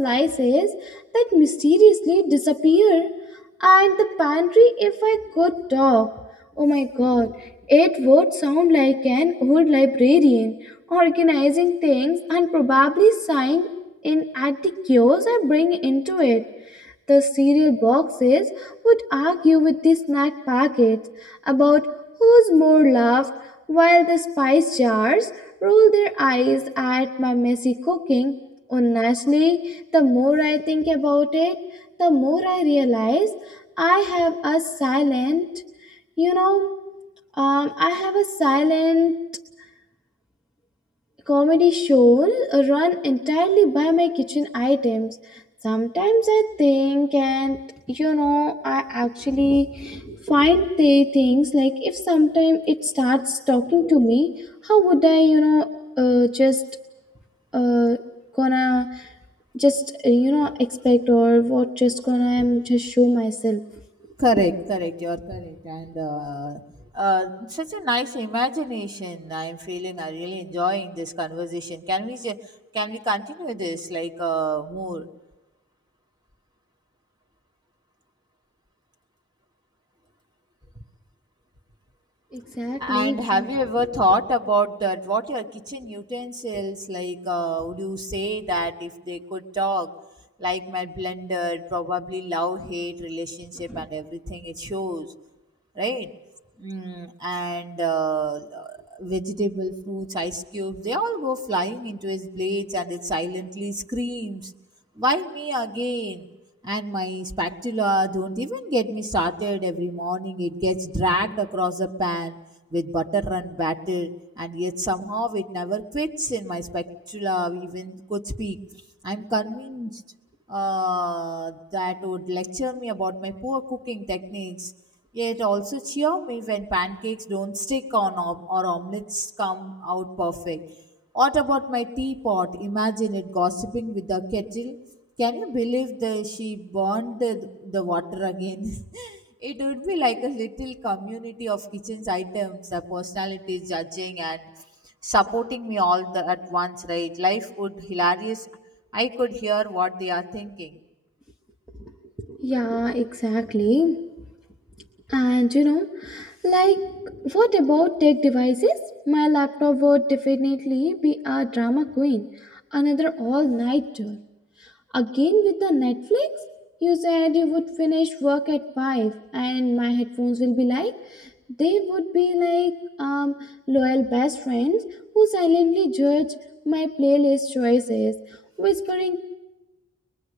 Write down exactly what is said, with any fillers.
slices that mysteriously disappear. And the pantry, if I could talk, oh my god, it would sound like an old librarian organizing things and probably sighing in at the chaos I bring into it. The cereal boxes would argue with the snack packets about who's more loved, while the spice jars roll their eyes at my messy cooking. Honestly, the more I think about it, the more I realize I have a silent, you know, um, I have a silent comedy show run entirely by my kitchen items. Sometimes I think, and you know, I actually find the things like if sometime it starts talking to me, how would I, you know, uh, just uh, gonna just uh, you know expect or what just gonna I'm just show myself. Correct, correct. You're correct. And uh, uh, such a nice imagination. I'm feeling. I'm really enjoying this conversation. Can we ju- can we continue this like uh, more? Exactly, And have you ever exactly. thought about that? What your kitchen utensils like? Uh, would you say that if they could talk, like my blender, probably love hate relationship and everything it shows, right? Mm, and uh, vegetable fruits, ice cubes, they all go flying into his blades and it silently screams, "Why me again?" And my spatula, don't even get me started. Every morning it gets dragged across the pan with butter and batter, and yet somehow it never quits in my spatula, even could speak. I'm convinced uh, that would lecture me about my poor cooking techniques, yet also cheer me when pancakes don't stick on om- or omelets come out perfect. What about my teapot? Imagine it gossiping with the kettle. Can you believe that she burned the, the water again? It would be like a little community of kitchen items, the personalities judging and supporting me all the, at once, right? Life would hilarious. I could hear what they are thinking. Yeah, exactly. And you know, like, what about tech devices? My laptop would definitely be a drama queen. Another all nighter. Again with the Netflix? You said you would finish work at five, and my headphones will be like, they would be like um, loyal best friends who silently judge my playlist choices, whispering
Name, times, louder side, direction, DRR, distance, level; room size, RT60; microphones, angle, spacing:
voice 1, 0.0-3.1 3.6-6.1 6.6-13.7 14.0-16.4 16.7-21.9 22.2-23.3 23.7-25.3 25.6-28.3 28.7-31.6 32.0-35.5 36.2-36.7 37.4-39.1 41.3-47.6 47.9-55.7 56.0-56.6 57.5-58.0 58.4-59.1 59.5-60.5 60.8-63.6 82.3-83.2 93.7-93.8 152.3-154.0 155.1-158.8 159.1-162.2 162.5-164.2 164.9-166.3 166.8-171.3 171.6-172.7 173.0-173.3 173.7-174.8 175.1-176.3 176.7-178.1 178.6-179.2, left 1 dB, 5° right, 0 dB, 0.8 m, -19 dB
voice 2, 53.7-54.0 62.4-62.5 64.2-66.6 66.9-72.4 72.7-75.1 82.8-89.9 90.4-95.1 95.7-96.1 96.6-104.5 105.0-106.3 106.6-112.4 112.7-118.6 119.0-120.0 120.5-124.7 125.1-130.6 131.1-134.8 135.2-144.5 145.0-148.4 148.9-150.8, equal, 20° right, 3 dB, 1.3 m, -26 dB
24.0 x 21.5 x 8.3 m, 1.0 s
head